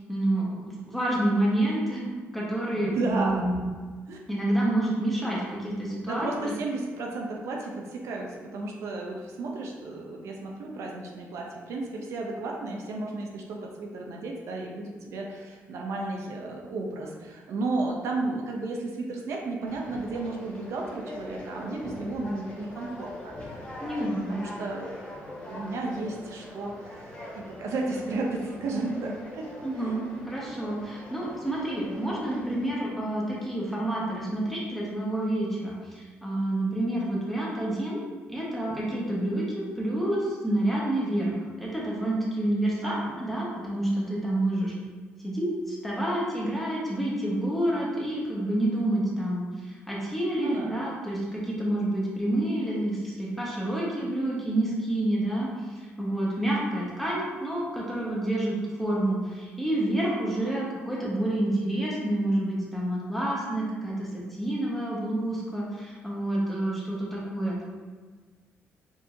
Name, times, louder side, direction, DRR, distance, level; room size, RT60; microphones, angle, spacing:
voice 1, 0.1-3.6 4.3-6.5 23.8-24.4 29.6-38.0 38.3-41.3 41.6-44.7 45.2-67.6, right 1 dB, 5° left, -5 dB, 1.2 m, -28 dB
voice 2, 2.7-3.4 4.1-4.2 6.0-24.9 25.4-29.5 29.8-30.0 42.8-43.2 50.4-50.7, right 2 dB, 75° right, 0 dB, 0.5 m, -33 dB
Conversation, 19.7-32.7, left 1 dB, 25° left, 1.3 m, -43 dB
4.5 x 2.9 x 2.6 m, 1.4 s
cardioid pair, 85°, 5 cm